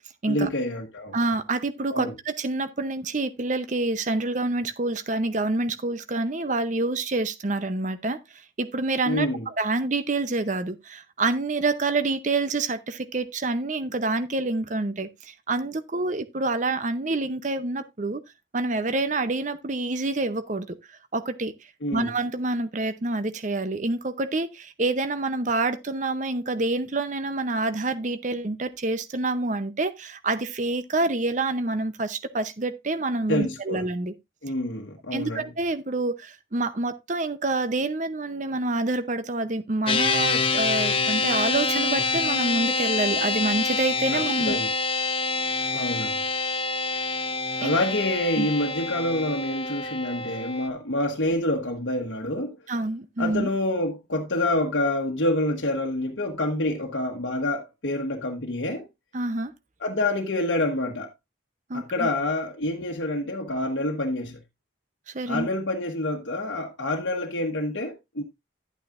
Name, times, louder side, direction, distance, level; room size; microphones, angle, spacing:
voice 1, 0.3-1.1 1.9-2.1 9.0-9.4 21.8-22.1 33.3-33.8 34.4-35.5 44.1-44.7 45.7-46.2 47.6-52.6 53.2-58.9 59.8-61.1 61.7-64.4 65.3-68.2, left 1 dB, 75° left, 1.2 m, -27 dB
voice 2, 1.1-18.2 18.5-21.5 21.9-34.1 35.1-44.6 47.6-47.8 48.4-48.5 52.7-53.5 59.1-59.5 61.7-62.1 65.1-65.5, right 2 dB, 40° right, 0.7 m, -27 dB
sound 1, 39.9-50.7, left 3 dB, 30° left, 0.8 m, -26 dB
11.5 x 8.7 x 2.5 m
head